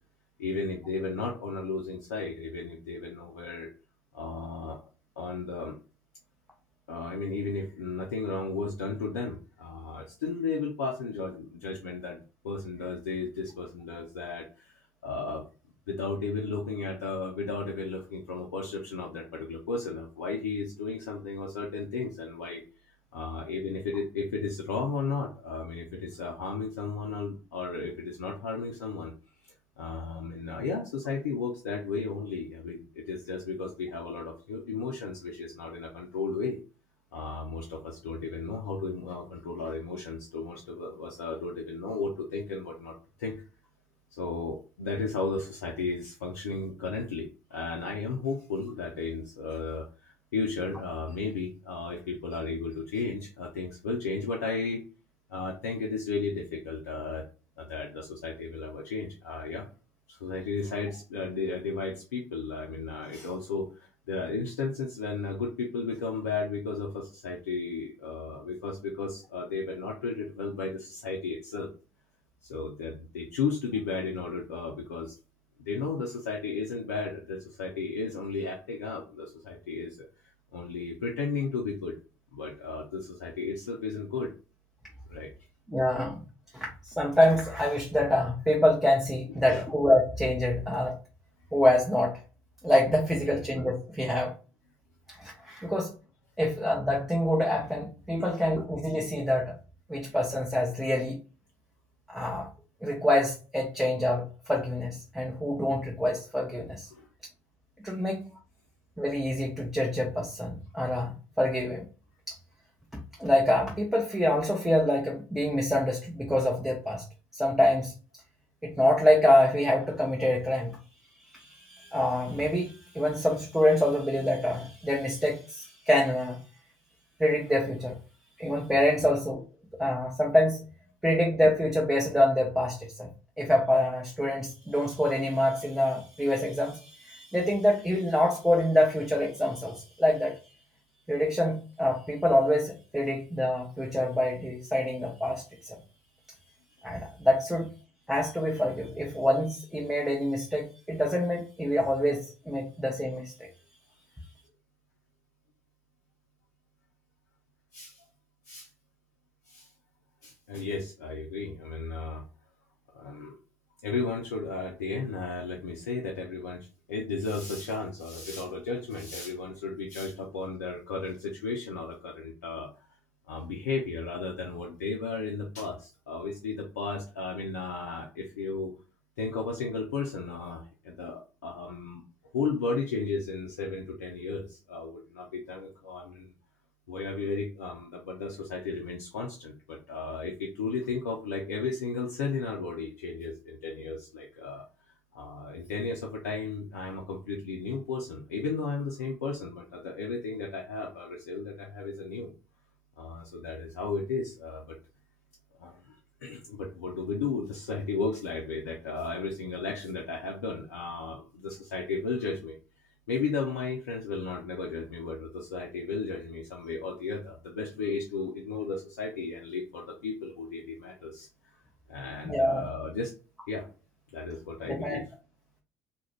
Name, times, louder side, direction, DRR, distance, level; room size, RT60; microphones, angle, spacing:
voice 1, 0.4-3.7 4.1-4.8 5.2-5.7 6.9-15.4 15.9-22.6 23.1-29.1 29.8-36.6 37.1-42.9 43.2-43.4 44.1-54.8 55.3-57.2 57.6-59.7 60.1-71.7 72.4-75.2 75.7-80.1 80.5-82.0 82.3-84.3 85.1-85.3 89.5-89.6 93.2-93.4 106.9-107.1 107.9-108.1 157.7-158.1 158.5-158.7 159.5-159.7 160.2-162.2 162.9-163.4 163.8-172.7 173.3-178.7 179.2-182.0 182.3-186.3 186.9-194.6 195.1-202.3 203.0-204.8 205.6-206.0 206.2-212.6 213.1-221.3 221.9-223.1 223.5-223.6 224.1-225.0, left 4 dB, 80° left, 0 dB, 0.4 m, -34 dB
voice 2, 85.7-86.2 86.5-90.9 91.5-92.1 92.6-94.3 95.1-95.9 96.4-99.5 99.9-101.2 102.1-102.5 102.8-106.9 107.8-108.3 109.0-111.8 112.3-112.4 113.2-117.0 117.3-117.9 118.6-120.7 121.3-126.4 127.2-128.0 128.4-129.4 129.8-130.6 131.0-133.1 133.4-140.3 141.1-145.7 146.8-147.7 148.1-153.3 222.2-222.7 224.7-225.0, left 1 dB, ahead, -2 dB, 0.6 m, -26 dB
2.4 x 2.0 x 3.1 m, 0.34 s
figure-of-eight pair, 50°, 9 cm